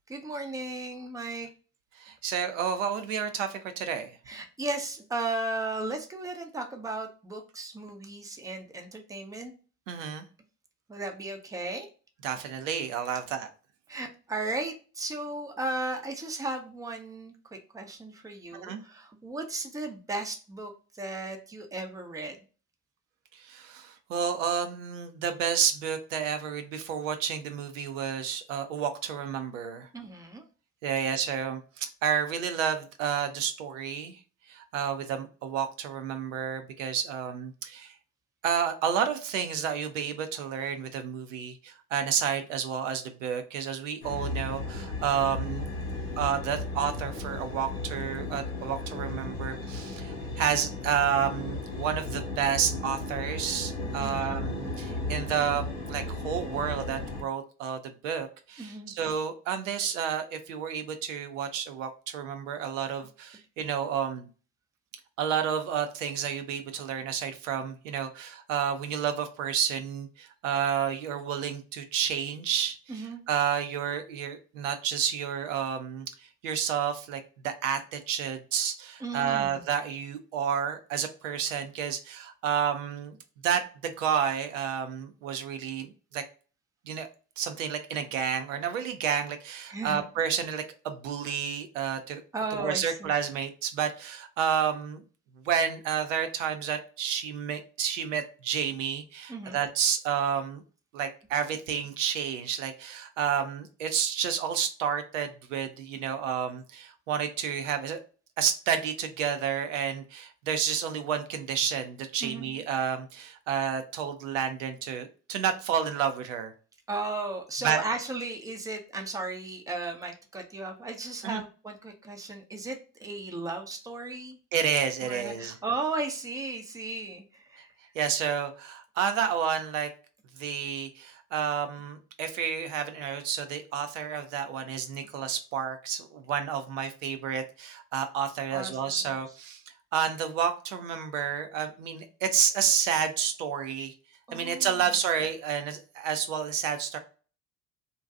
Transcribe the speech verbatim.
Good morning, Mike. So, uh, what would be our topic for today? Yes, uh, let's go ahead and talk about books, movies, and entertainment. Mm-hmm. Will that be okay? Definitely, I love that. All right. So, uh, I just have one quick question for you. hmm What's the best book that you ever read? Well, um, the best book that I ever read before watching the movie was uh, A Walk to Remember. Mm-hmm. Yeah, yeah. So, I really loved uh, the story uh, with a, a Walk to Remember because um, uh, a lot of things that you'll be able to learn with the movie and aside as well as the book because as we all know um, uh, that author for a walk to uh, a walk to remember has um, one of the best authors Mm-hmm. um, in the like whole world that wrote uh, the book. Mm-hmm. So on this, uh, if you were able to watch a walk to remember, a lot of you know um, a lot of uh, things that you'll be able to learn aside from you know uh, when you love a person uh, you're willing to change Mm-hmm. uh, your your not just your um yourself like the attitudes uh, Mm-hmm. that you are as a person because um that the guy um was really like you know something like in a gang or not really gang like a person like a bully uh to Oh, I towards their see. classmates but um when uh, there are times that she met she met Jamie Mm-hmm. that's um like everything changed like um it's just all started with you know um wanted to have a, a study together and there's just only one condition that Mm-hmm. Jamie um uh told Landon to to not fall in love with her Oh, so but actually, is it? I'm sorry, uh, Mike, to cut you off. I just Mhm. have one quick question. Is it a love story? it is it Or is oh, I see, I see. Yeah, so on that one, like the um if you haven't heard, so the author of that one is Nicholas Sparks, one of my favorite uh authors as well. So Authors. on the Walk to Remember, I mean it's a sad story. I mean it's a love Oh, story and as as well as sad story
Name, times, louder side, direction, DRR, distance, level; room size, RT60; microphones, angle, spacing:
voice 1, 0.1-1.5 4.3-9.5 10.9-11.9 13.9-17.3 17.7-22.4 29.9-30.4 54.0-54.4 58.6-58.9 72.9-73.2 79.0-79.6 89.7-90.0 92.3-93.1 99.3-99.6 112.2-112.5 116.9-124.4 125.0-127.7 138.5-139.0 144.3-144.8, right 2 dB, 10° right, 4 dB, 0.6 m, -35 dB
voice 2, 2.0-4.1 9.9-10.3 12.2-13.5 18.5-18.8 23.3-29.9 30.8-34.2 34.5-37.9 38.4-45.7 46.2-57.8 58.0-64.3 65.2-76.1 76.4-83.2 83.4-86.2 86.9-87.1 87.4-92.2 92.5-95.0 95.5-100.6 100.9-108.0 108.4-116.5 117.6-117.8 121.2-121.4 124.5-125.6 127.9-129.9 130.4-139.6 139.9-143.9 144.3-147.0, right 8 dB, 80° right, 8 dB, 0.5 m, -30 dB
sound 1, 44.0-57.2, left 2 dB, 80° left, 0.8 m, -35 dB
2.5 x 2.2 x 2.4 m, 0.37 s
hypercardioid pair, 55°, 38 cm